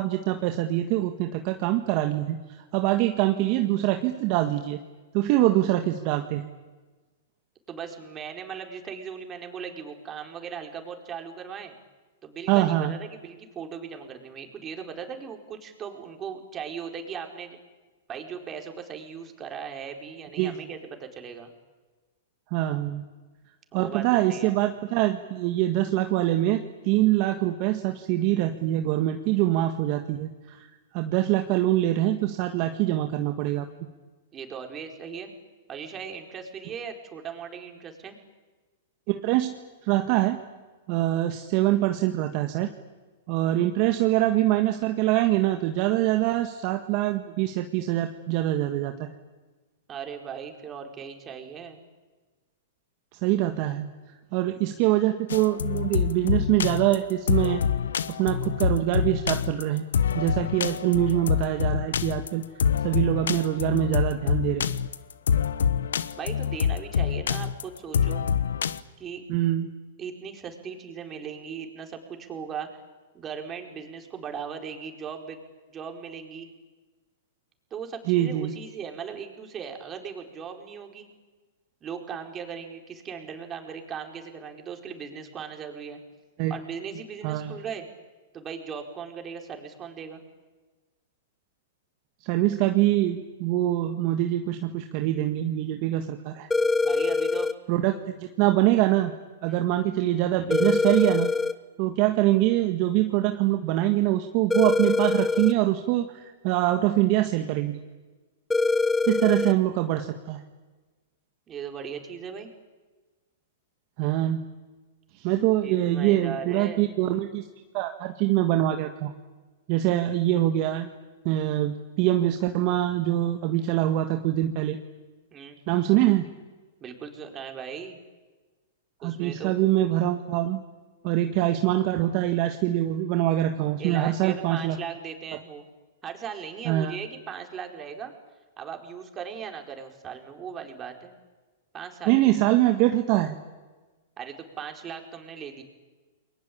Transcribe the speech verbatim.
जितना पैसा दिए थे उतने तक का काम करा लिए हैं, अब आगे काम के लिए दूसरा किस्त डाल दीजिए। तो फिर वो दूसरा किस्त डालते हैं। तो बस मैंने मतलब जिस तरीके से बोली, मैंने बोला कि वो काम वगैरह हल्का बहुत चालू करवाएं, तो बिल का हाँ नहीं पता था हाँ कि बिल की फोटो भी जमा करनी है। मेरे को ये तो पता था कि वो कुछ तो उनको चाहिए होता है कि आपने भाई जो पैसों का सही यूज करा है भी या नहीं, जी हमें कैसे पता चलेगा। हाँ हाँ। वो और बात पता तो है सही इसके है। बाद पता है ये दस लाख वाले में तीन लाख रुपए सब्सिडी रहती है गवर्नमेंट की जो माफ़ हो जाती है। अब दस लाख का लोन ले रहे हैं तो सात लाख ही जमा करना पड़ेगा आपको। ये तो और भी सही है। और ये शायद इंटरेस्ट फ्री है या छोटा मोटा इंटरेस्ट है। इंटरेस्ट रहता है सेवन परसेंट रहता है शायद, और इंटरेस्ट वगैरह भी माइनस करके लगाएंगे ना तो ज़्यादा से ज़्यादा सात लाख बीस या तीस हज़ार ज़्यादा ज़्यादा जाता है। अरे भाई फिर और क्या ही चाहिए। सही रहता है, और इसके वजह से तो लोग बिजनेस में ज़्यादा इसमें अपना खुद का रोज़गार भी स्टार्ट कर रहे हैं, जैसा कि आजकल न्यूज़ में बताया जा रहा है कि आजकल सभी लोग अपने रोज़गार में ज़्यादा ध्यान दे रहे हैं। भाई तो देना भी चाहिए ना। आप खुद सोचो कि हम्म इतनी सस्ती चीजें मिलेंगी, इतना सब कुछ होगा, गवर्नमेंट बिजनेस को बढ़ावा देगी, जॉब जॉब मिलेंगी, तो वो सब जी चीजें जी उसी से है, मतलब एक दूसरे है। अगर देखो जॉब नहीं होगी, लोग काम क्या करेंगे, किसके अंडर में काम करेंगे, काम कैसे करवाएंगे, तो उसके लिए बिजनेस को आना जरूरी है। सही। और बिजनेस ही बिजनेस खुल हाँ, रहा है तो भाई जॉब कौन करेगा, सर्विस कौन देगा। सर्विस का भी वो मोदी जी कुछ ना कुछ कर ही देंगे, बीजेपी का सरकार है। भाई अभी तो प्रोडक्ट जितना बनेगा ना, अगर मान के चलिए ज़्यादा बिजनेस फैल गया ना तो क्या करेंगे, जो भी प्रोडक्ट हम लोग बनाएंगे ना उसको वो अपने पास रखेंगे और उसको आउट ऑफ इंडिया सेल करेंगे। इस तरह से हम लोग का बढ़ सकता है। ये तो बढ़िया चीज है भाई। हाँ, मैं तो ये ये तो ये मजेदार पूरा है। की गवर्नमेंट स्कीम का हर चीज़ में बनवा के रखा हूँ। जैसे ये हो गया पीएम विश्वकर्मा जो अभी चला हुआ था कुछ दिन पहले, हम्म। नाम सुने हैं? बिल्कुल सुना है भाई। हाँ, तो उसमें तो इसका भी मैं भरा हूँ फॉर्म, और एक आयुष्मान कार्ड होता है इलाज के लिए वो भी बनवा के रखा हूँ, उसमें हर इलाज के साल लिए तो पाँच पांच लाख लाख देते हैं वो। हर साल नहीं है, मुझे है हाँ, कि पांच लाख रहेगा। अब आप यूज करें या ना करें उस साल में, वो वाली बात है। पांच साल नहीं नहीं, के लिए। साल में अपडेट होता है। अरे तो पांच लाख तुमने ले ली,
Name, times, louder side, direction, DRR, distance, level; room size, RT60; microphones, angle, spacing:
voice 1, 0.0-2.4 2.7-4.8 5.1-6.5 12.5-12.9 20.4-20.7 22.5-23.0 23.7-30.7 30.9-33.7 39.1-40.4 40.9-42.7 43.3-49.1 53.2-53.9 54.3-57.6 58.2-59.9 60.1-62.4 62.8-64.7 69.3-69.7 78.1-78.6 86.4-86.5 87.2-87.5 92.2-96.5 97.7-99.1 99.4-101.3 101.8-107.8 109.1-110.4 114.0-114.4 115.2-117.5 117.7-119.1 119.7-120.9 121.2-124.8 125.7-126.3 129.0-130.6 131.0-134.8 136.6-136.9 142.0-143.4, right 14 dB, 45° right, 5 dB, 1.8 m, -24 dB
voice 2, 7.7-11.7 12.2-17.6 18.1-21.5 23.7-24.5 34.3-35.3 35.7-38.2 49.9-51.8 66.2-68.2 69.0-69.2 70.0-72.8 73.1-75.4 75.7-76.5 77.7-81.1 81.8-86.0 86.5-87.9 88.3-90.2 96.8-97.5 99.5-99.6 109.4-109.5 111.5-112.5 115.6-116.9 125.3-125.6 126.8-128.0 129.0-129.6 133.8-135.7 136.0-138.1 138.6-141.1 141.7-142.2 144.2-145.6, right 7 dB, 25° right, 4 dB, 4.6 m, -38 dB
sound 1, 55.3-68.8, left 7 dB, 85° left, 1.1 m, -26 dB
sound 2, 96.5-97.5 100.5-101.5 104.5-105.5 108.5-109.5, left 3 dB, 10° left, 1.1 m, -23 dB
30.0 x 22.0 x 8.7 m, 1.3 s
hypercardioid pair, 130°, 0 cm